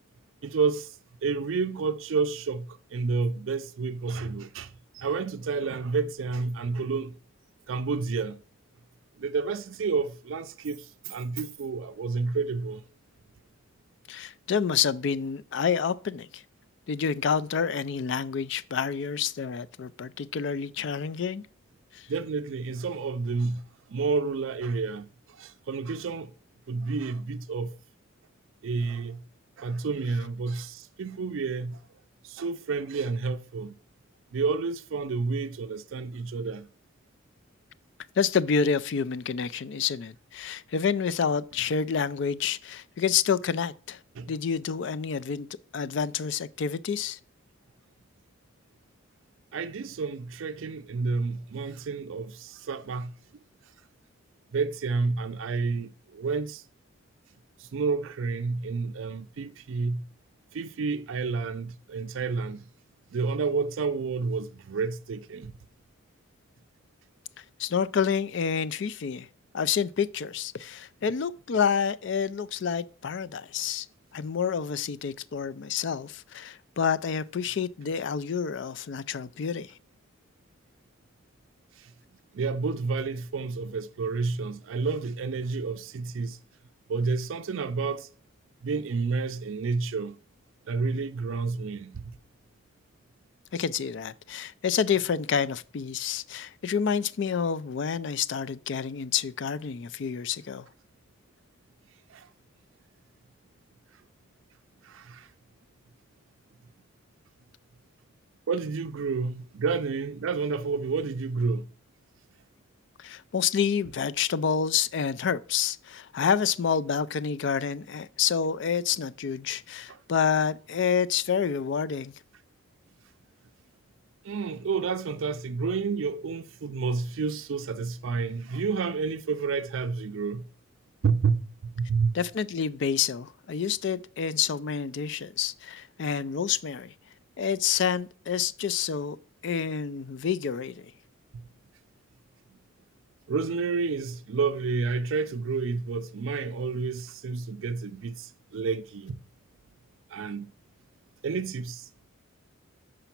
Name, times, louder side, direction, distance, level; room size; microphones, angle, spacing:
voice 1, 0.4-7.2 7.7-8.4 9.2-12.8 22.1-26.3 26.7-27.7 28.6-29.2 29.6-31.8 32.2-33.7 34.3-36.7 44.2-44.3 49.5-53.1 54.5-56.6 57.6-60.1 60.5-62.6 63.1-65.5 81.8-81.9 82.3-86.4 86.9-88.1 88.6-90.2 90.7-92.2 102.1-102.3 104.8-105.3 108.5-111.7 119.9-120.0 124.2-130.5 131.0-132.2 143.3-149.2 150.1-150.5 151.2-151.9, right 4 dB, 70° right, 0.4 m, -30 dB
voice 2, 14.1-16.4 16.9-21.4 21.9-22.1 38.2-44.0 44.3-45.5 45.7-47.2 67.4-69.3 69.5-73.9 74.1-79.8 93.5-100.7 113.0-122.1 132.1-136.9 137.4-139.2 139.4-140.9, left 7 dB, 60° left, 0.4 m, -28 dB
6.8 x 5.0 x 5.8 m
head